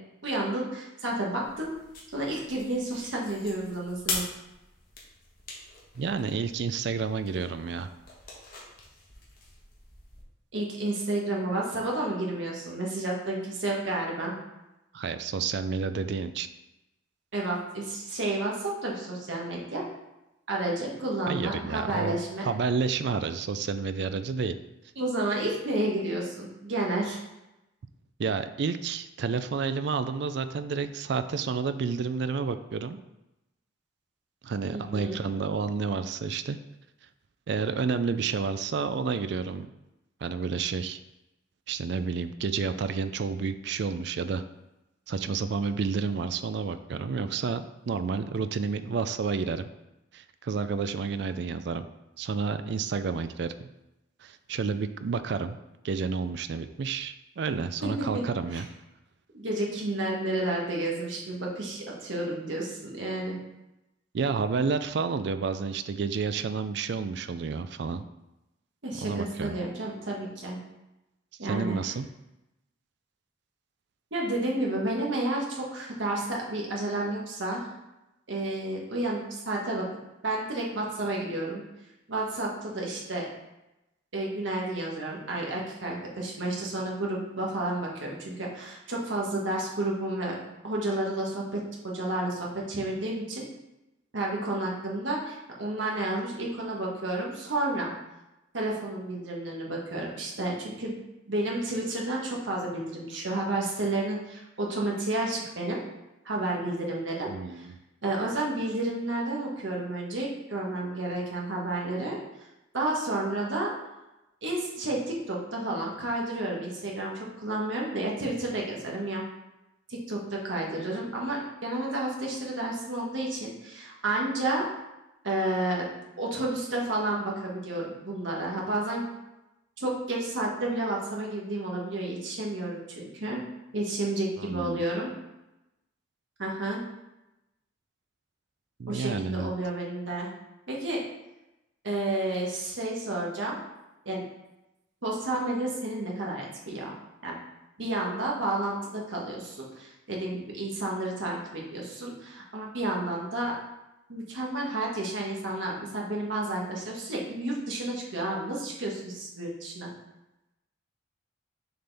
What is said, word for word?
Uyandın, zaten baktın. Sonra ilk girdiğin sosyal medya uygulaması ne? Yani ilk Instagram'a giriyorum ya. İlk Instagram'a, WhatsApp'a da mı girmiyorsun? Mesaj attığın kimse yok galiba. Hayır, sosyal medya dediğin için. Evet, şey WhatsApp da bir sosyal medya aracı, Hayır kullanılan ya, o haberleşme. haberleşme aracı, sosyal medya aracı değil. O zaman ilk neye gidiyorsun? Genel. Ya ilk telefon elime aldığımda zaten direkt saate sonra da bildirimlerime bakıyorum. Hani Hı ana hı. ekranda o an ne varsa işte. Eğer önemli bir şey varsa ona giriyorum. Yani böyle şey işte ne bileyim gece yatarken çok büyük bir şey olmuş ya da saçma sapan bir bildirim varsa ona bakıyorum. Yoksa normal rutinimi WhatsApp'a girerim. Kız arkadaşıma günaydın yazarım. Sonra Instagram'a girerim. Şöyle bir bakarım. Gece ne olmuş ne bitmiş. Öyle sonra kalkarım ya. Gece kimler nerelerde gezmiş bir bakış atıyorum diyorsun yani. Ya haberler falan oluyor bazen işte gece yaşanan bir şey olmuş oluyor falan. Ya Ona şakasını bakıyorum. diyorum canım tabii ki. Senin Yani nasıl? ya dediğim gibi benim eğer çok derste bir acelem yoksa eee uyanıp saate bakıp ben direkt WhatsApp'a giriyorum. WhatsApp'ta da işte e, günaydın yazıyorum er- erkek arkadaşıma işte sonra gruba falan bakıyorum. Çünkü çok fazla ders grubum ve hocalarla sohbet, hocalarla sohbet çevirdiğim için her bir konu hakkında onlar ne yazmış ilk ona bakıyorum. Sonra telefonun bildirimlerine bakıyorum işte. Çünkü benim Twitter'dan çok fazla bildirim düşüyor. Haber sitelerinin otomatiğe açık benim haber bildirimleri. Hmm. Ee, o yüzden bildirimlerden okuyorum önce görmem gereken haberleri. Daha sonra da ins şey, TikTok'ta falan kaydırıyorum. Instagram çok kullanmıyorum da ya Twitter'da gezerim ya TikTok'ta kaydırırım. Ama genelde hafta içleri dersim olduğu için anca e, otobüste falan bakabiliyorum bunlara. Ha, bazen çok geç saatte bile WhatsApp'a girdiğim olabiliyor. Yetişemiyorum çünkü. Yetişemeyecek gibi Hmm. oluyorum. Hı hı. O Yani şekilde evet. oluyor benim de. Peki eee, şey soracağım. Yani sosyal medya seni ne kadar etkiliyor? Yani bir anda bağlantıda kalıyorsun. Dediğim gibi insanları takip ediyorsun. Ama bir yandan da mükemmel hayat yaşayan insanlar. Mesela benim bazı arkadaşlarım sürekli yurt dışına çıkıyor. Abi nasıl çıkıyorsunuz siz yurt dışına?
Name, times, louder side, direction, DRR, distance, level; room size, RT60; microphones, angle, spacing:
voice 1, 0.2-1.7 2.1-4.2 10.5-14.4 17.3-19.8 20.5-22.5 25.0-27.2 34.7-35.2 57.8-58.2 58.5-58.6 59.3-63.3 68.8-70.6 71.4-71.9 74.1-77.7 78.3-79.9 80.2-81.6 82.1-83.2 84.1-90.3 90.6-93.5 94.1-97.9 98.5-101.0 101.3-105.8 106.2-107.7 108.0-112.2 112.7-113.7 114.4-119.2 119.9-124.7 125.2-125.8 126.2-129.1 129.8-133.4 133.7-135.1 136.4-136.8 138.9-140.3 140.7-141.0 141.8-143.6 144.0-144.2 145.0-147.0 147.2-147.4 147.8-153.6 154.1-159.9, right 2 dB, 75° right, -2 dB, 1.4 m, -31 dB
sound 1, 1.4-10.2, left 3 dB, 50° left, 1.3 m, -42 dB
voice 2, 5.9-7.9 14.9-16.5 21.3-24.5 28.2-33.0 34.4-36.6 37.5-39.7 40.2-41.0 41.7-44.4 45.1-49.7 50.1-51.9 52.2-53.7 54.2-55.6 55.8-58.7 64.1-68.1 69.0-69.6 71.4-72.1 107.3-107.8 134.4-134.8 138.8-139.5, right 5 dB, 60° right, 11 dB, 0.4 m, -30 dB
6.6 x 4.2 x 3.4 m, 0.94 s
head